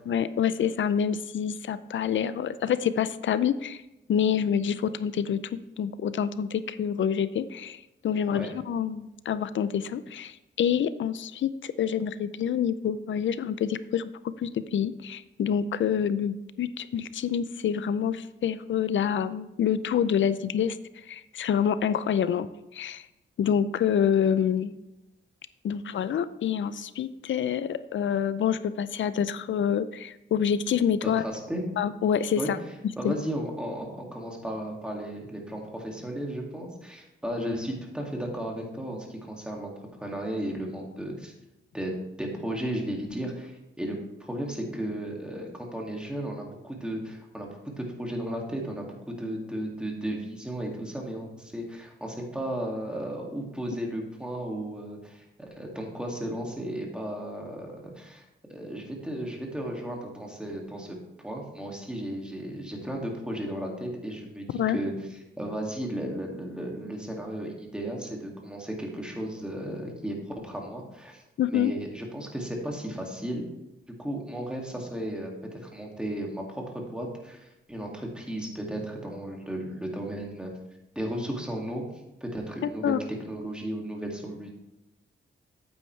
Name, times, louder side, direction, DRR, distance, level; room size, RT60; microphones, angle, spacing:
voice 1, 0.1-3.8 4.1-5.4 5.8-14.1 14.4-20.8 21.1-23.0 23.4-24.7 25.6-31.2 31.8-32.6 33.0-33.1 64.5-64.8 71.4-71.7 82.6-83.0, left 8 dB, 75° left, 15 dB, 0.5 m, -27 dB
voice 2, 31.0-31.6 32.4-32.5 33.0-39.7 40.0-41.3 41.7-58.2 58.5-61.0 61.2-64.9 65.4-70.2 70.4-71.2 71.5-73.4 74.0-75.3 75.6-80.5 81.0-81.8 82.2-83.0 83.3-84.5, right 1 dB, 5° right, -1 dB, 2.3 m, -34 dB
8.8 x 8.4 x 3.3 m, 0.95 s
cardioid pair, 80°, 20 cm